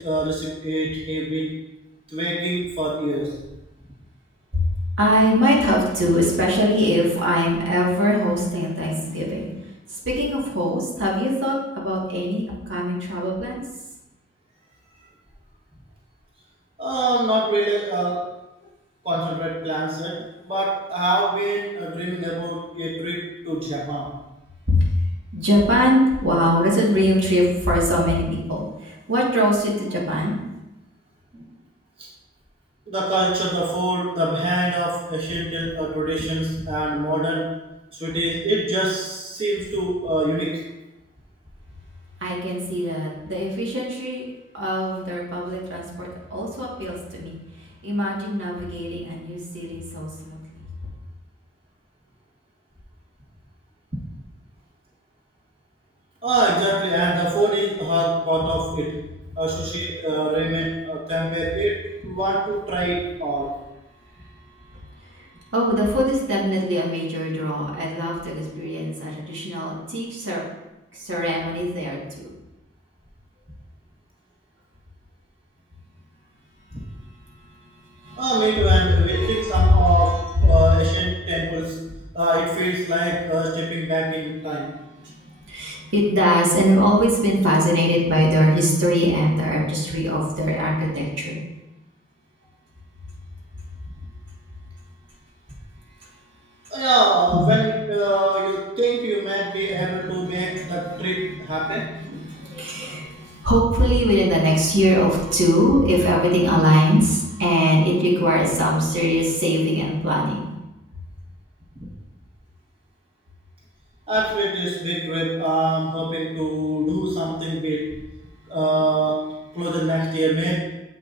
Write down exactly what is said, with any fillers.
uh, received it have been twagging for years. I might have to, especially if I'm ever hosting Thanksgiving. Speaking of hosts, have you thought about any upcoming travel plans? Uh, not really uh, concentrate plans yet, but I have been uh, dreaming about a trip to Japan. Japan? Wow, that's a dream trip for so many people. What draws you to Japan? The culture, the food, the blend of ancient uh, traditions and modern cities, it just seems to uh, unique. I can see that. The efficiency of their public transport also appeals to me. Imagine navigating a new city so smoothly. Ah, exactly, and the food is uh, part of it. Uh, sushi, uh, ramen, uh, tempeh, it want to try it all. Oh, the food is definitely a major draw. I'd love to experience a traditional tea cer- ceremony there too. Uh, me too, and visiting some of uh, Asian temples, uh, it feels like uh, stepping back in time. It does, and I've always been fascinated by their history and the artistry of their architecture. Yeah, when uh, you think you might be able to make the trip happen. Hopefully, within the next year of two, if everything aligns, and it requires some serious saving and planning. After this big trip, I'm hoping to do something big uh, close the next year, maybe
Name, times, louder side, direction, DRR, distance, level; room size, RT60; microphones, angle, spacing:
voice 1, 0.0-1.6 2.1-3.3 16.8-18.3 19.0-24.1 31.4-31.5 32.9-37.5 38.0-40.6 56.2-59.0 59.4-63.5 78.2-81.7 82.1-84.7 96.7-101.9 111.8-111.9 114.1-118.0 118.5-120.6, right 1 dB, 30° right, -4 dB, 1.2 m, -24 dB
voice 2, 5.0-9.5 10.0-12.4 12.7-13.6 24.7-24.9 25.3-30.3 42.2-44.2 44.5-47.4 47.8-50.4 65.5-70.4 71.0-72.3 78.0-78.2 78.6-79.8 80.4-80.6 85.0-85.2 85.5-91.4 97.3-97.5 99.7-101.0 101.3-110.5, equal, 85° right, -3 dB, 1.6 m, -21 dB
7.3 x 5.9 x 2.5 m, 0.97 s
head